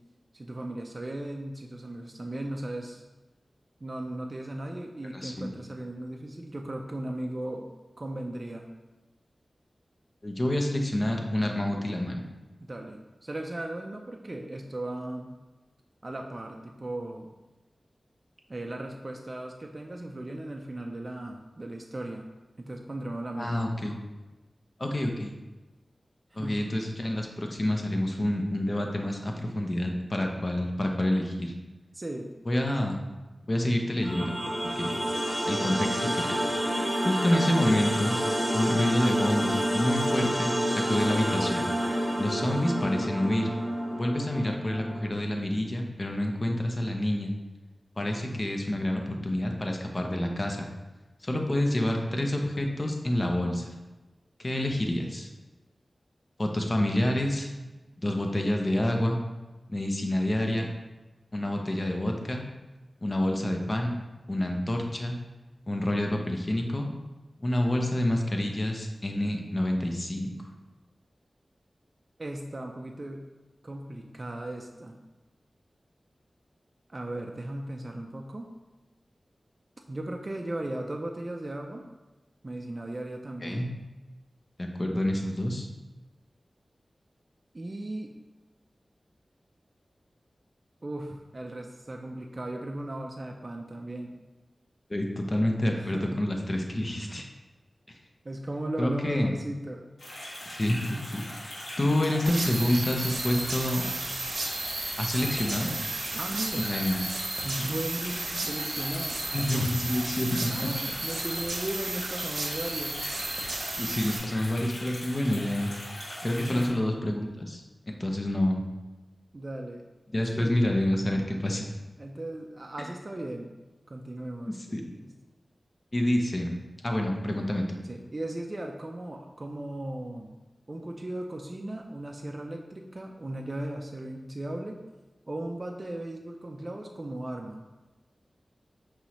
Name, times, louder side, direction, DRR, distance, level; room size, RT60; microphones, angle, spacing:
voice 1, 0.3-3.0 3.8-7.7 8.0-8.7 12.6-15.3 16.0-17.3 18.5-22.3 22.6-23.7 26.3-26.6 31.9-32.3 72.2-73.2 73.6-75.0 76.9-78.5 79.9-81.9 82.4-83.7 87.5-88.1 90.8-94.1 95.8-96.2 96.8-97.3 98.2-99.8 106.1-106.7 107.4-109.2 110.5-113.0 116.2-116.8 119.3-119.8 120.3-120.6 122.0-123.5 123.9-124.5 124.9-125.1 127.8-130.4 130.7-134.8 135.3-137.6, right 1 dB, 45° right, 1 dB, 0.4 m, -37 dB
voice 2, 5.0-5.5 10.2-12.2 23.4-23.9 24.8-25.3 26.3-31.5 32.5-33.0 33.5-34.3 34.6-35.0 35.5-36.4 37.0-38.1 38.5-41.7 42.2-43.5 44.0-47.3 48.0-50.7 51.2-53.7 54.4-55.3 56.4-57.5 58.0-59.2 59.7-60.7 61.3-62.4 63.0-63.9 64.3-65.2 65.7-66.9 67.4-70.3 83.4-83.7 84.6-85.7 94.9-97.3 98.8-99.3 100.5-101.5 101.8-103.9 105.0-105.7 106.6-107.0 109.3-110.7 113.8-115.7 116.2-118.6 120.1-121.7 124.5-124.8 125.9-126.5 126.8-127.6, left 1 dB, 40° left, 2 dB, 0.7 m, -28 dB
sound 1, 34.0-45.1, equal, 5° left, 1.2 m, -29 dB
sound 2, 100.0-116.7, left 1 dB, 80° left, 1.3 m, -41 dB
sound 3, 102.3-114.2, right 2 dB, 80° right, 0.8 m, -34 dB
5.4 x 3.1 x 3.0 m, 1.1 s
cardioid pair, 50°, 0 cm